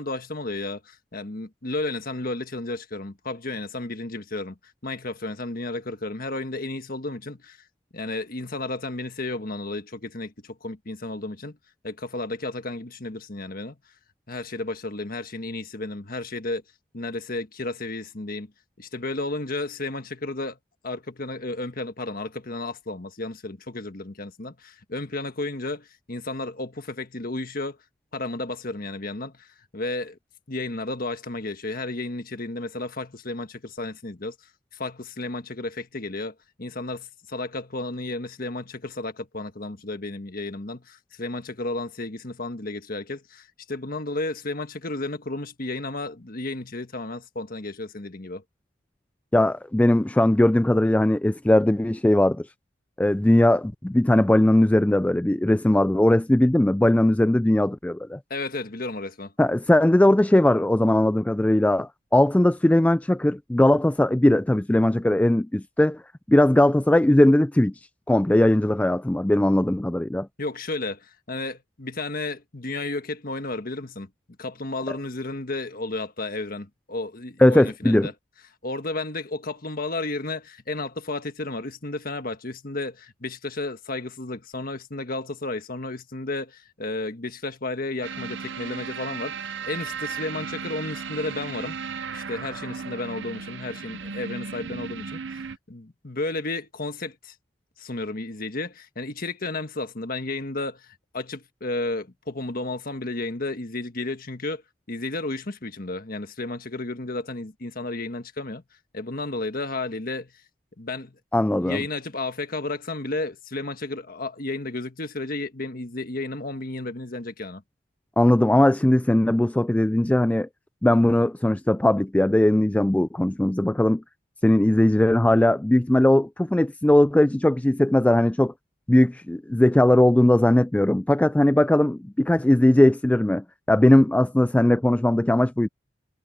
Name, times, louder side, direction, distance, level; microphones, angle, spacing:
voice 1, 0.0-7.6 7.9-11.6 11.8-13.8 14.3-16.6 16.9-18.5 18.8-20.6 20.8-27.8 28.1-30.2 30.5-34.3 34.7-48.4 58.3-59.3 70.4-74.1 74.4-78.1 78.6-91.8 92.1-97.3 97.8-104.6 104.9-108.6 108.9-110.3 110.8-111.2 111.6-117.6, left 2 dB, 50° left, 1.5 m, -32 dB
voice 2, 49.3-52.5 53.0-58.2 59.4-66.0 66.3-67.7 68.1-70.3 77.4-78.1 111.3-111.8 118.2-120.5 120.8-124.0 124.4-128.5 128.9-135.7, left 1 dB, 5° left, 0.3 m, -19 dB
sound 1, 88.0-95.6, right 6 dB, 65° right, 0.8 m, -35 dB
head